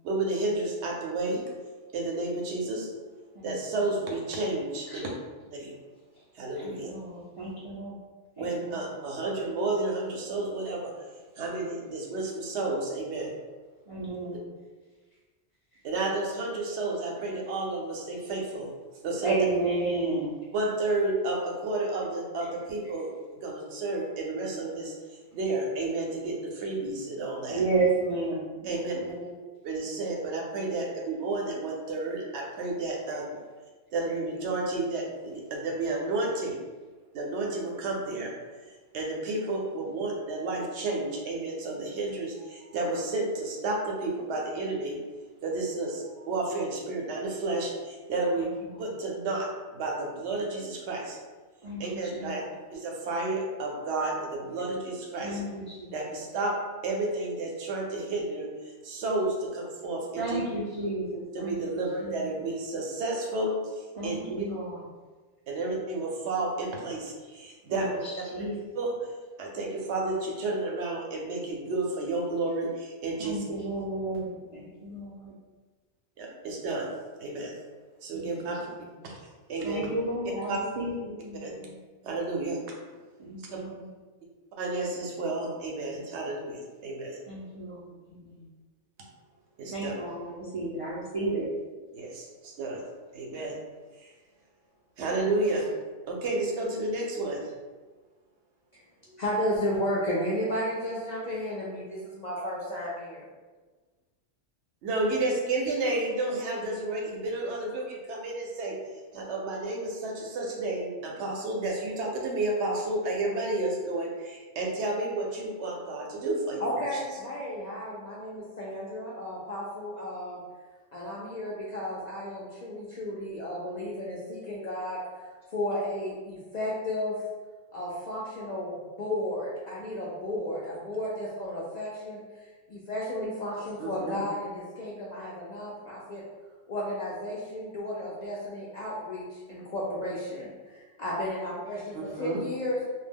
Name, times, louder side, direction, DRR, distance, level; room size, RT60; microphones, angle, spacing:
voice 1, 0.0-1.4 1.9-2.9 3.4-5.1 5.5-5.8 6.3-6.9 8.4-10.9 11.4-13.3 15.8-18.7 19.0-19.3 20.5-24.9 25.3-27.6 28.6-29.0 29.6-33.3 33.9-36.6 37.1-38.3 38.9-45.0 45.4-48.5 48.8-51.2 51.8-52.4 52.7-55.4 55.9-56.6 56.8-60.4 61.3-64.4 65.5-67.9 68.8-68.9 69.4-73.4 76.2-76.9 77.2-77.5 78.0-78.7 79.0-79.2 79.5-79.9 80.5-80.6 81.4-81.5 82.0-82.7 84.6-87.2 89.6-89.9 91.9-92.8 93.1-93.5 94.0-94.1 95.0-95.7 96.1-97.7 99.1-99.2 104.8-108.8 109.1-116.7 133.8-134.2 141.9-142.4, right 2 dB, 75° right, -1 dB, 0.9 m, -31 dB
voice 2, 6.5-8.0 8.4-8.9 13.9-14.5 19.2-20.3 27.5-29.3 48.4-48.9 51.6-52.3 55.2-56.0 60.2-61.6 62.0-62.3 64.0-64.8 67.7-68.5 73.2-75.3 78.1-78.5 78.8-78.9 79.6-81.7 83.2-83.7 87.3-88.5 89.7-91.5, right 2 dB, 50° right, -8 dB, 0.4 m, -32 dB
voice 3, 99.2-103.2 116.6-120.4 120.9-125.0 125.5-127.2 127.7-132.2 132.7-136.2 136.7-142.8, left 1 dB, 60° left, -6 dB, 0.4 m, -33 dB
2.2 x 2.0 x 3.4 m, 1.3 s
omnidirectional pair, 1.2 m